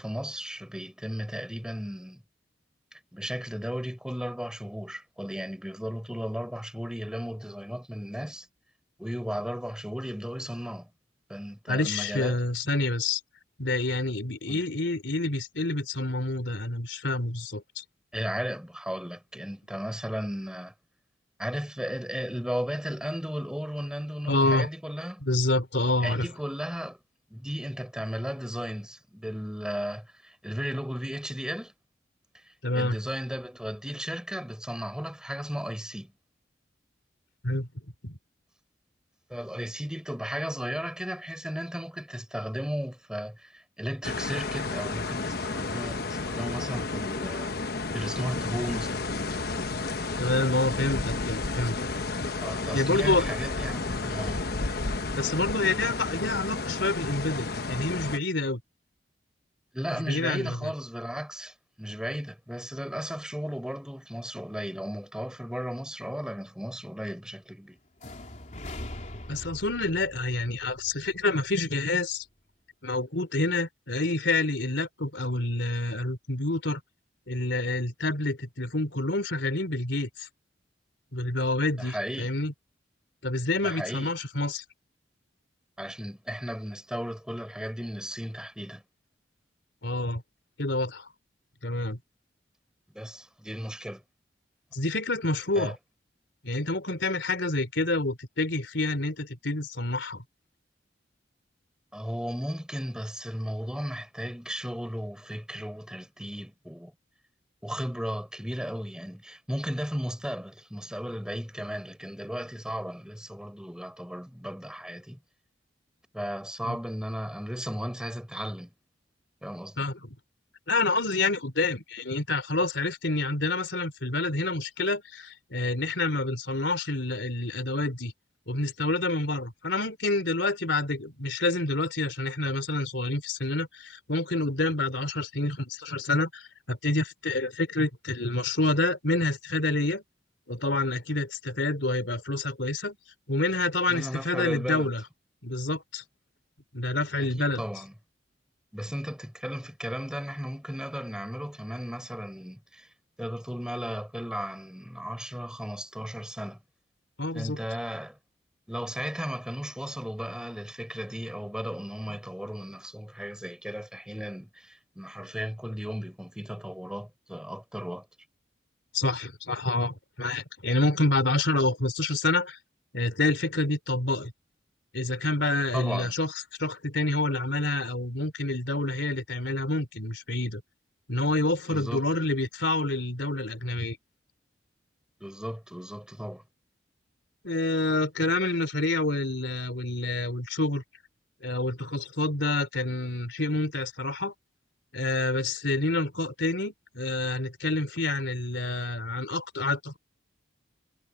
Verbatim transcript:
في مصر بيتم تقريبا بشكل دوري كل أربع شهور، كل يعني بيفضلوا طول الأربع شهور يلموا الديزاينات من الناس، ويجوا بعد أربع شهور يبدأوا يصنعوا. فأنت معلش المجالات آه، ثانية بس. ده يعني بي- ايه ايه ايه اللي بيس ايه اللي بتصمموه ده؟ انا مش فاهمه بالظبط. آه، عارف هقول لك أنت مثلا، آه، عارف ال- البوابات الأند والأور والناند والنور الحاجات اه، دي كلها. بالظبط، اه، هي دي عارف. كلها، دي أنت بتعملها ديزاينز بال الفيري لوجو في اتش دي ال. تمام. الديزاين ده بتوديه لشركة بتصنعه لك في حاجة اسمها اي سي. مم. فالاي سي دي بتبقى حاجة صغيرة كده، بحيث ان انت ممكن تستخدمه في الكتريك سيركت، او ممكن تستخدمه تستخدمه مثلا في ال في السمارت هومز، تمام، اه، فهمتك كده، فهمتك. هي تصنيع برضو الحاجات دي يعني. اه بس برضو هي ليها ليها علاقة شوية بالإمبيدد، يعني هي مش بعيدة أوي. لا مش مش بعيدة بعيدة عن. خالص، بالعكس مش بعيدة، بس للأسف شغله برضه في مصر قليل، هو متوفر بره مصر اه لكن في مصر قليل بشكل كبير. بس أظن لا، يعني أصل الفكرة مفيش جهاز موجود هنا أي فعلي. اللابتوب أو ال- الكمبيوتر، ال- التابلت، التليفون، كلهم شغالين بالجيتس، بالبوابات ده دي، حقيقي. فاهمني؟ طب ازاي ده ما حقيقي، بيتصنعش في مصر؟ عشان احنا بنستورد كل الحاجات دي من الصين تحديدا. اه، كده واضحة. تمام. بس دي المشكلة. بس دي فكرة مشروع، آه، يعني انت ممكن تعمل حاجة زي كده وتتجه فيها ان انت تبتدي تصنعها. هو ممكن، بس الموضوع محتاج شغل وفكر وترتيب و... وخبرة كبيرة قوي يعني. ممكن ده في المستقبل، في المستقبل البعيد كمان، لكن دلوقتي صعب، أنا لسه برضو يعتبر ببدأ حياتي، فصعب إن أنا أنا لسه مهندس عايز أتعلم. فاهم قصدي؟ فاهم. لا، انا قصدي يعني قدام، يعني انت خلاص عرفت ان عندنا مثلا في البلد هنا مشكلة، آه، ان احنا ما بنصنعش ال- الادوات دي وبنستوردها من بره. فانا ممكن دلوقتي بعد، مش لازم دلوقتي عشان احنا مثلا صغيرين في سننا، ممكن قدام بعد عشر سنين خمستاشر سنة ابتدي أفت- فكرة المشروع ده، منها استفادة ليا، وطبعا اكيد هتستفاد وهيبقى فلوسها كويسة، ومنها طبعا منها نفع استفادة للبلد. للدولة. بالظبط، ده نفع أكيد البلد. طبعا. بس أنت بتتكلم في الكلام ده إن إحنا ممكن نقدر نعمله كمان مثلا، تقدر تقول ما لا يقل عن عشرة خمستاشر سنة. اه، فأنت بالظبط. لو ساعتها ما كانوش وصلوا بقى للفكرة دي، أو بدأوا إن هم يطوروا من نفسهم في حاجة زي كده، في حين إن إن حرفيا كل يوم بيكون فيه تطورات أكتر وأكتر. صح، صح، اه، معاك. يعني ممكن بعد عشر او خمستاشر سنة آه، تلاقي الفكرة دي اتطبقت، إذا كان بقى طبعا. الشخص شخص تاني هو اللي عملها، أو ممكن الدولة هي اللي تعملها، ممكن مش بعيدة إن هو يوفر الدولار بالظبط. اللي بيدفعه للدولة الأجنبية. بالظبط بالظبط طبعا. آه كلام المشاريع وال وال والشغل آه والتخصصات ده كان شيء ممتع الصراحة. آه بس لينا لقاء تاني آه هنتكلم فيه عن ال عن أكتر عن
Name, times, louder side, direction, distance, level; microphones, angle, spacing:
voice 1, 0.0-2.2 2.9-8.5 9.0-10.9 11.3-12.4 14.5-14.6 18.1-20.7 21.4-25.2 26.0-27.0 27.3-31.7 32.3-32.4 32.7-36.1 39.3-47.5 47.9-48.9 52.4-54.4 59.7-67.8 81.8-82.3 83.6-84.1 85.8-88.8 92.9-94.0 95.5-95.7 101.9-106.9 107.6-115.2 116.1-118.7 119.4-119.9 143.9-144.9 147.2-147.9 148.7-152.9 153.2-156.6 157.3-158.2 158.7-168.0 175.7-176.1 181.7-182.0 185.2-186.4, equal, 5° right, 6.6 m, -35 dB
voice 2, 11.7-13.2 13.6-17.8 24.3-24.7 25.2-26.3 32.6-33.0 37.4-37.7 38.0-38.2 50.2-51.9 52.7-53.3 55.1-58.6 60.1-60.6 69.3-72.2 72.8-76.8 77.3-80.3 81.1-82.5 83.2-84.6 89.8-90.2 90.6-91.1 91.6-92.0 94.7-95.8 96.4-100.2 116.6-116.8 119.8-120.1 120.7-128.1 128.5-140.0 140.5-143.0 143.3-145.0 145.4-146.0 146.7-147.6 157.2-157.6 168.9-172.6 172.9-174.3 174.9-176.3 176.6-180.6 181.1-184.0 187.4-190.8 191.4-194.3 194.9-200.0, left 2 dB, 80° left, 3.2 m, -28 dB
Ambiance Wind Forest Calm Loop Stereo, 44.0-58.2, left 3 dB, 60° left, 1.1 m, -32 dB
sound 1, 68.0-71.9, left 1 dB, 40° left, 3.5 m, -42 dB
head